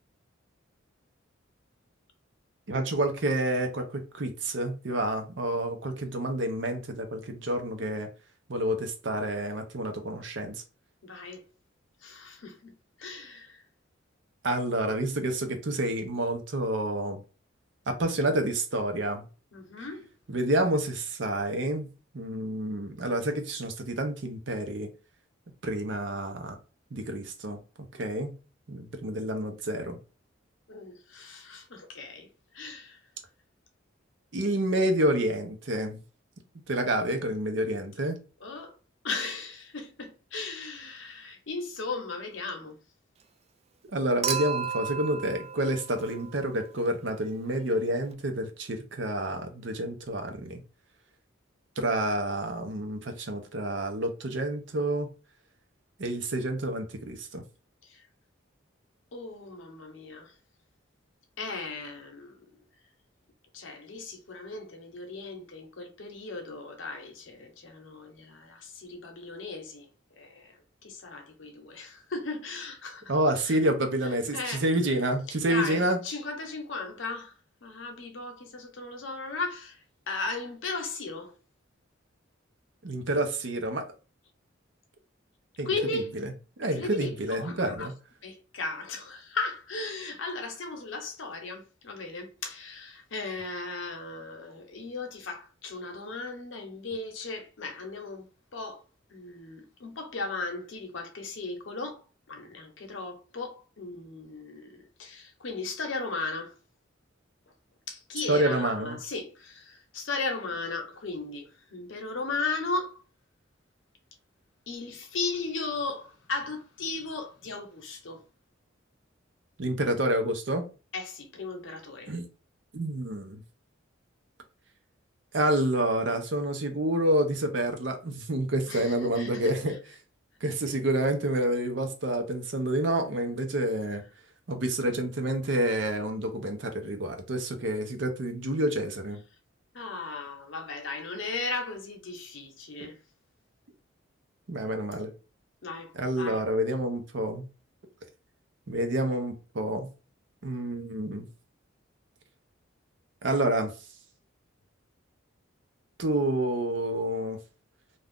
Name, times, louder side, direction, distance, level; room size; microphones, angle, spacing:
voice 1, 2.7-8.1 8.5-10.6 14.4-17.2 17.9-19.3 20.3-24.9 25.6-26.6 26.9-27.6 27.9-28.3 28.7-30.0 34.3-36.0 36.7-38.2 43.9-50.6 51.8-55.1 56.0-57.4 73.1-76.0 82.8-83.9 85.6-86.0 86.6-87.9 108.3-109.0 119.6-120.7 122.1-122.3 122.7-123.4 125.3-129.7 130.4-134.0 134.5-139.2 144.5-145.1 146.0-147.5 148.7-149.9 150.4-151.3 153.2-153.7 156.0-157.4, right 1 dB, 65° right, 0.7 m, -28 dB
voice 2, 11.0-11.5 12.0-12.7 13.0-13.6 19.5-20.1 30.7-32.3 32.5-33.0 38.4-38.8 39.0-42.8 57.8-58.1 59.1-60.4 61.4-62.5 63.5-69.9 70.2-73.1 73.4-73.6 74.3-74.6 75.3-81.3 85.6-86.2 86.6-87.9 88.2-98.8 99.1-106.6 107.9-113.0 114.7-118.2 120.9-122.1 128.7-129.8 139.7-143.0 145.6-146.4, left 3 dB, 70° left, 0.8 m, -36 dB
Human group actions / Chink clink / Liquid, 44.2-46.6 48.1-48.2, right 7 dB, 30° right, 0.3 m, -33 dB
2.6 x 2.3 x 3.5 m
head